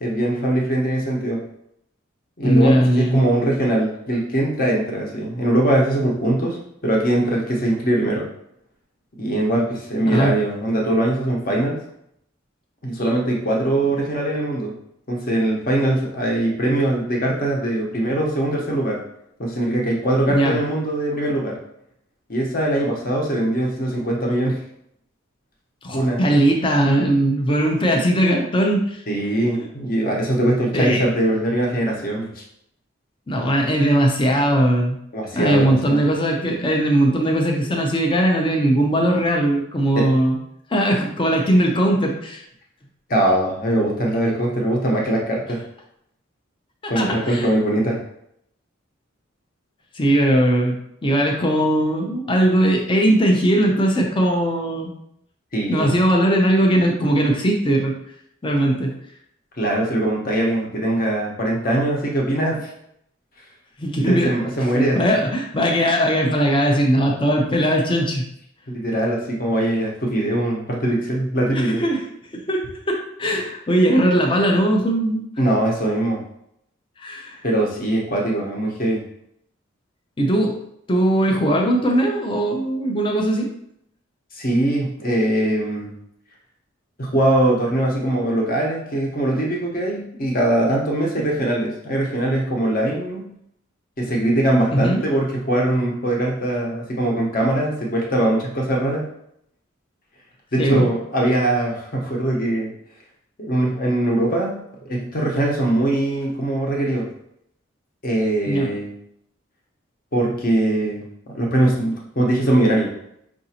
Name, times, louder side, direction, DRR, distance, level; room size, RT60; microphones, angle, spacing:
voice 1, 0.0-1.4 2.4-8.3 9.2-11.8 12.8-14.7 15.1-19.0 19.4-21.6 22.3-24.6 25.9-26.2 29.1-32.4 35.1-36.0 39.9-40.1 43.1-45.6 46.9-48.0 55.5-56.0 59.6-62.7 64.1-65.2 68.7-71.8 75.4-76.2 77.4-79.0 84.3-85.9 87.0-93.3 94.0-99.1 100.5-102.7 103.4-104.6 104.9-107.1 108.0-108.9 110.1-112.9, right 1 dB, 45° left, -2 dB, 0.9 m, -21 dB
voice 2, 2.4-3.2 10.1-10.3 20.3-20.6 25.8-29.0 30.7-31.0 33.3-35.0 35.3-40.4 40.7-42.4 46.8-47.5 49.9-50.8 51.0-54.9 55.7-57.9 58.4-58.9 63.8-64.3 64.6-68.2 71.5-72.0 72.3-72.6 72.9-75.2 77.0-77.4 80.2-80.6 80.9-83.5 94.7-95.0 100.6-100.9 108.5-108.7, right 1 dB, 25° left, 1 dB, 0.5 m, -19 dB
4.8 x 2.6 x 2.8 m, 0.74 s
head